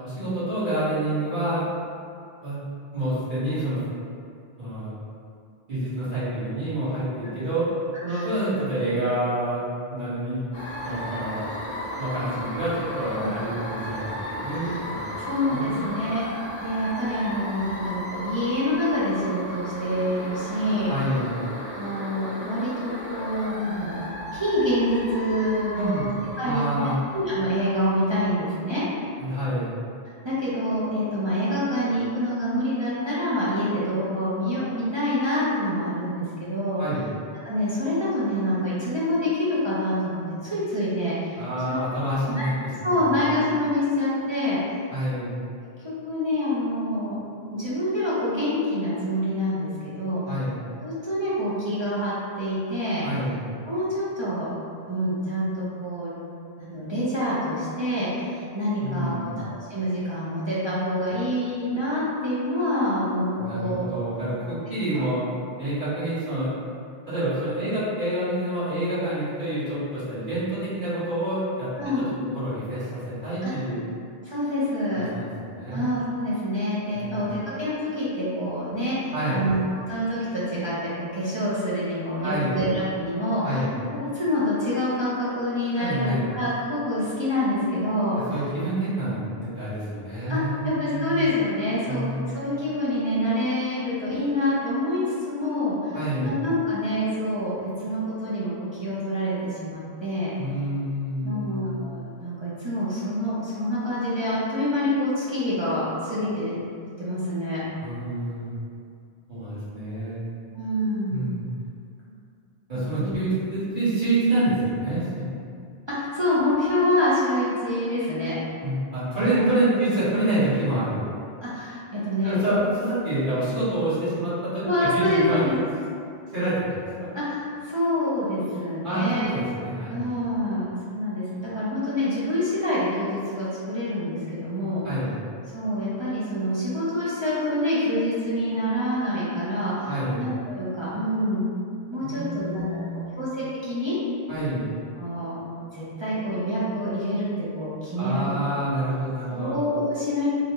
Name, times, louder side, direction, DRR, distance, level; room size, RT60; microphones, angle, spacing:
voice 1, 0.0-1.6 2.4-2.6 2.9-3.8 4.6-4.9 5.7-7.6 8.0-11.4 12.0-15.8 20.8-21.4 25.7-26.1 26.4-27.0 29.2-29.7 36.8-37.1 41.4-42.5 42.8-43.3 44.9-45.3 50.3-50.6 53.0-53.4 58.8-59.4 63.4-65.3 65.6-66.5 67.0-71.7 72.3-73.8 75.1-75.9 76.9-77.3 79.1-79.5 82.2-82.6 83.4-83.7 85.8-86.3 88.3-91.3 91.8-92.3 95.9-96.3 100.4-101.9 107.8-108.5 109.3-110.2 111.1-111.4 112.7-115.3 118.6-121.0 122.2-125.4 126.3-127.1 128.8-130.0 134.8-135.2 139.9-140.3 142.0-143.2 144.3-144.7 148.0-149.6, right 1 dB, 55° right, -14 dB, 1.6 m, -27 dB
sound 1, 10.5-28.5, left 1 dB, 50° left, 0.9 m, -35 dB
voice 2, 15.2-16.2 16.6-20.9 21.7-24.0 24.3-26.1 26.4-26.6 27.1-28.8 30.2-36.8 37.4-41.4 42.3-42.4 42.8-44.6 45.8-47.2 47.5-50.2 50.8-53.1 53.6-54.5 54.9-56.1 56.6-63.9 64.9-65.0 71.8-72.0 73.4-73.5 74.2-75.1 75.7-83.7 83.9-88.2 90.3-100.3 101.2-106.6 107.0-107.7 110.5-111.3 113.0-113.1 115.9-118.4 119.2-119.5 121.4-122.4 124.6-125.6 127.1-129.3 129.9-134.8 135.5-139.9 140.2-141.5 141.9-142.8 143.2-144.0 145.0-145.4 145.7-147.3 147.5-148.2 149.3-150.3, left 1 dB, 35° right, -10 dB, 0.5 m, -26 dB
3.6 x 2.2 x 3.0 m, 2.3 s
omnidirectional pair, 1.0 m